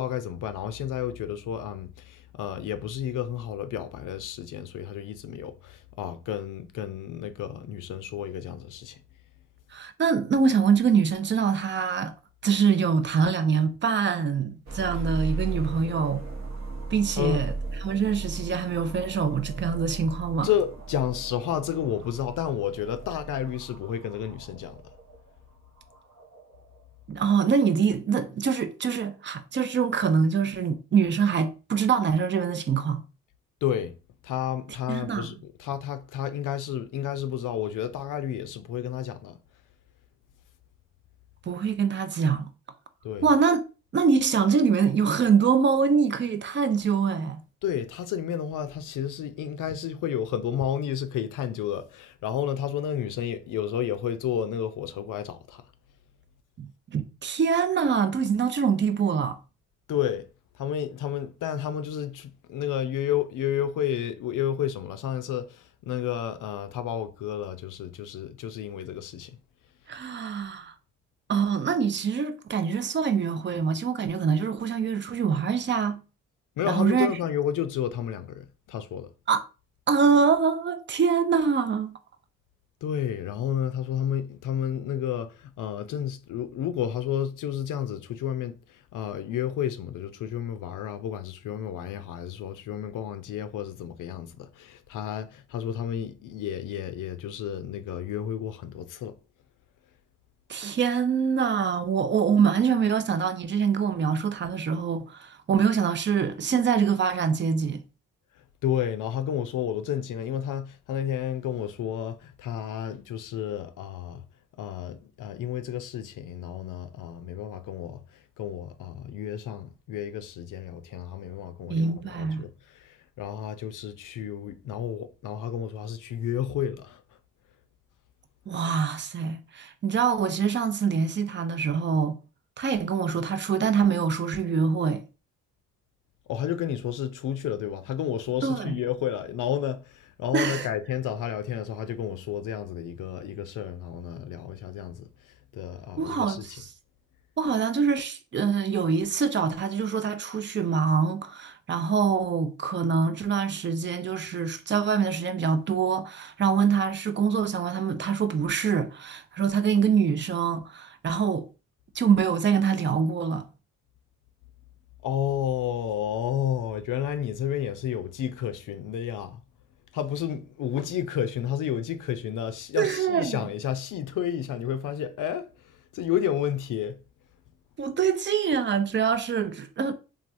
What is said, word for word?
道该怎么办，然后现在又觉得说，嗯，呃，也不是一个很好的表白的时间，所以他就一直没有啊、跟跟那个女生说一个这样子的事情。那那我想问，这个女生知道她就是有谈了两年半这样的一个女朋友，并呃，且他们认识期间还没有分手这个样子的情况吗？这讲实话，这个我不知道，但我觉得大概率是不会跟这个女生讲的。哦，那你的意那就是就是还就是这种可能，就是女生还不知道男生这边的情况。对，他，他不是天呐，他他他应该是应该是不知道，我觉得大概率也是不会跟他讲的。不会跟他讲。对，哇，那那你想，这里面有很多猫腻可以探究哎。对，他这里面的话，他其实是应该是会有很多猫腻是可以探究的。然后呢，他说那个女生也有时候也会坐那个火车过来找他。天呐，都已经到这种地步了。对，他们，他们，但他们就是去那个约约约约会约约会什么了？上一次那个呃，他把我割了，就是就是就是因为这个事情。啊，哦，那你其实感觉这算约会吗？其实我感觉可能就是互相约着出去玩儿一下，没有，然他说真的后认识。算约会，就只有他们两个人，他说的。啊啊！天呐，对，然后呢，他说他们他们那个呃，正是如如果他说就是这样子出去外面呃约会什么的，就出去外面玩儿啊，不管是出去外面玩也好，还是说出去外面逛逛街，或者是怎么个样子的，他他说他们也也也就是那个约会过很多次了。天呐，我我我完全没有想到，你之前跟我描述他的时候，我没有想到是现在这个发展阶级。对，然后他跟我说，我都震惊了，因为他他那天跟我说，他就是啊啊啊，因为这个事情，然后呢啊、没办法跟我跟我啊、约上约一个时间聊天，然后没办法跟我聊，明白。然后就然后他就是去，然后我然后他跟我说他是去约会了。哇塞，你知道我其实上次联系他的时候，他也跟我说他出去，但他没有说是约会。哦，他就跟你说是出去了，对吧？他跟我说是去对，约会了，然后呢，然后呢，改天找他聊天的时候，他就跟我说这样子的一个一个事儿，然后呢，聊一下这样子的啊、一个我好，事情。我好像就是嗯，有一次找他，就说他出去忙，然后可能这段时间就是在外面的时间比较多，然后问他是工作相关，他们他说不是，他说他跟一个女生，然后就没有再跟他聊过了。哦哦，原来你这边也是有迹可循的呀。他不是无迹可循，他是有迹可循的。细要细想一下，细推一下，你会发现，哎，这有点问题。不对劲啊，主要是，呃，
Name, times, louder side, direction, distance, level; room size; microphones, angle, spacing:
voice 1, 0.0-9.0 17.2-17.4 20.4-24.8 33.6-33.9 34.2-39.4 43.0-43.3 47.6-55.6 59.9-60.3 60.6-69.3 76.6-79.1 82.8-99.1 108.6-114.2 114.6-118.0 118.4-127.0 136.3-145.1 145.5-146.4 165.0-169.4 169.9-177.0, left 10 dB, 60° left, 0.5 m, -31 dB
voice 2, 9.7-12.1 12.4-16.2 16.9-17.5 17.8-20.5 27.1-33.0 34.9-35.3 41.5-42.5 43.2-43.6 43.9-47.4 56.6-59.4 69.9-70.7 71.3-76.0 76.7-77.2 79.3-79.4 79.9-81.9 100.5-107.8 121.7-122.4 128.5-132.2 132.6-135.0 138.4-138.7 140.3-140.7 146.0-146.7 147.4-161.5 162.0-163.5 172.8-173.4 177.8-179.9, right 6 dB, 35° right, 0.4 m, -24 dB
sound 1, 14.7-26.8, right 3 dB, 50° right, 0.9 m, -37 dB
3.2 x 2.3 x 2.6 m
supercardioid pair, 45°, 35 cm